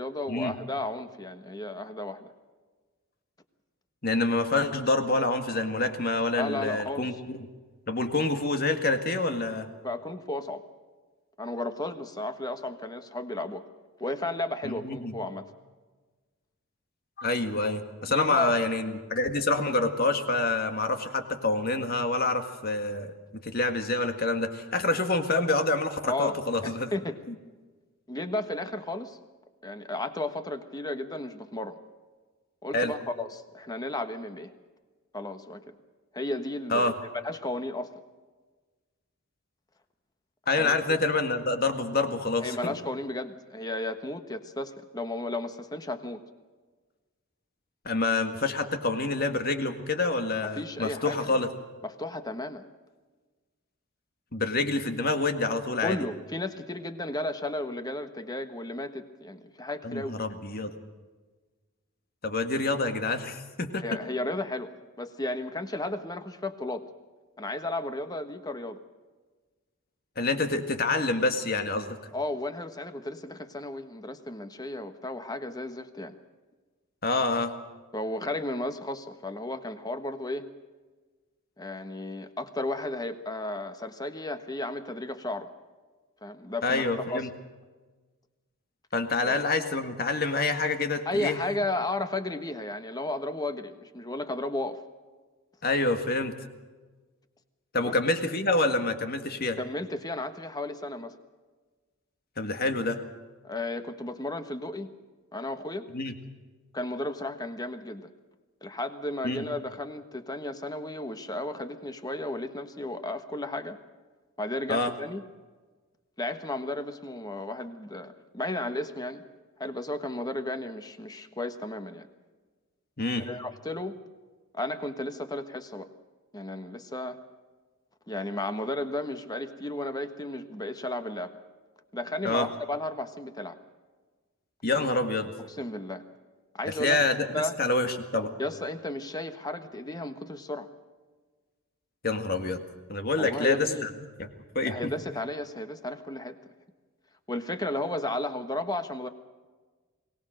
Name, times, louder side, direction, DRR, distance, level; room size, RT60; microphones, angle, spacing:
voice 1, 0.0-2.3 6.4-7.1 9.8-10.6 11.4-13.6 14.0-15.5 18.1-18.6 26.1-26.4 26.6-27.2 28.1-29.2 29.6-31.8 32.6-34.5 35.1-35.6 36.1-36.9 37.2-37.9 40.5-40.9 42.4-46.2 50.4-51.4 51.8-52.6 55.8-60.1 63.8-66.8 67.4-68.8 72.1-76.1 77.9-80.5 81.6-85.5 86.2-87.3 89.2-89.4 91.0-94.8 97.8-98.0 99.6-101.1 103.4-104.9 105.3-105.9 106.7-108.1 108.6-113.8 114.4-115.2 116.2-119.2 119.6-122.1 123.2-124.0 124.5-125.9 126.3-127.2 128.1-131.3 131.9-133.6 135.4-136.0 136.5-137.0 137.3-137.6 138.4-140.7 143.2-143.9 144.6-146.4 147.3-149.1, left 1 dB, 20° left, 9 dB, 1.3 m, -34 dB
voice 2, 4.0-7.5 7.9-9.7 14.6-15.1 17.2-23.1 23.3-26.9 32.7-32.9 36.7-36.9 40.5-42.7 47.9-51.5 54.3-56.0 59.8-60.7 62.2-63.8 70.2-72.0 77.0-77.5 86.6-87.3 88.9-91.4 95.6-96.3 97.7-99.6 102.4-103.0 105.9-106.1 109.2-109.4 114.7-114.9 123.0-123.3 132.2-132.5 134.6-135.3 136.7-137.3 137.6-138.3 142.0-142.6 142.9-143.9 144.2-144.3 144.6-144.9, left 3 dB, 45° left, 7 dB, 1.9 m, -27 dB
22.5 x 19.0 x 6.5 m, 1.3 s
head